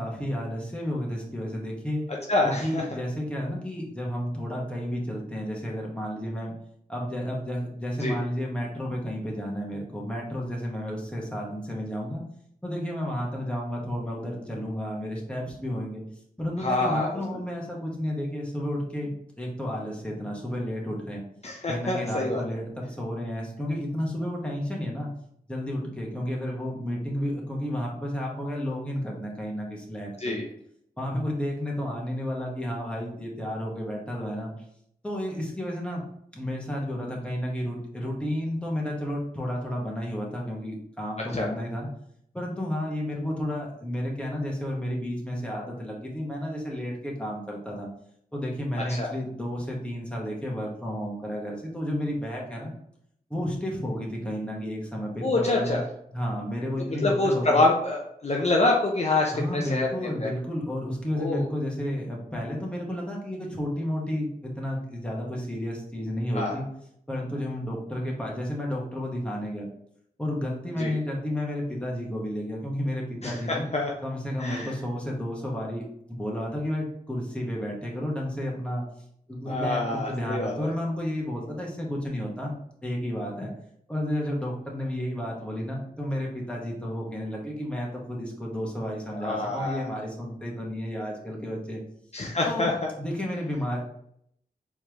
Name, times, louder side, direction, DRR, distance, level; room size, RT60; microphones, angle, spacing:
voice 1, 0.0-2.0 2.4-6.5 6.9-12.2 12.6-16.0 16.4-21.2 21.7-25.1 25.5-30.4 31.0-34.5 35.0-36.0 36.3-41.9 42.3-47.9 48.3-52.7 53.3-55.8 56.1-57.6 59.3-66.6 67.1-69.7 70.2-73.6 74.0-78.8 79.3-82.5 82.8-83.5 83.9-91.8 92.4-92.7 93.0-93.8, equal, 5° left, -3 dB, 1.6 m, -32 dB
voice 2, 2.3-2.8 8.0-8.2 16.6-17.1 21.4-22.4 30.2-30.4 41.3-41.5 49.0-49.1 55.2-55.8 56.9-59.9 60.2-60.3 61.2-61.5 66.3-66.5 70.8-70.9 73.2-73.9 74.4-74.7 79.5-80.7 89.1-89.8 92.1-92.7, left 2 dB, 45° left, -1 dB, 0.7 m, -26 dB
4.4 x 3.5 x 3.0 m, 0.70 s
cardioid pair, 50°, 16 cm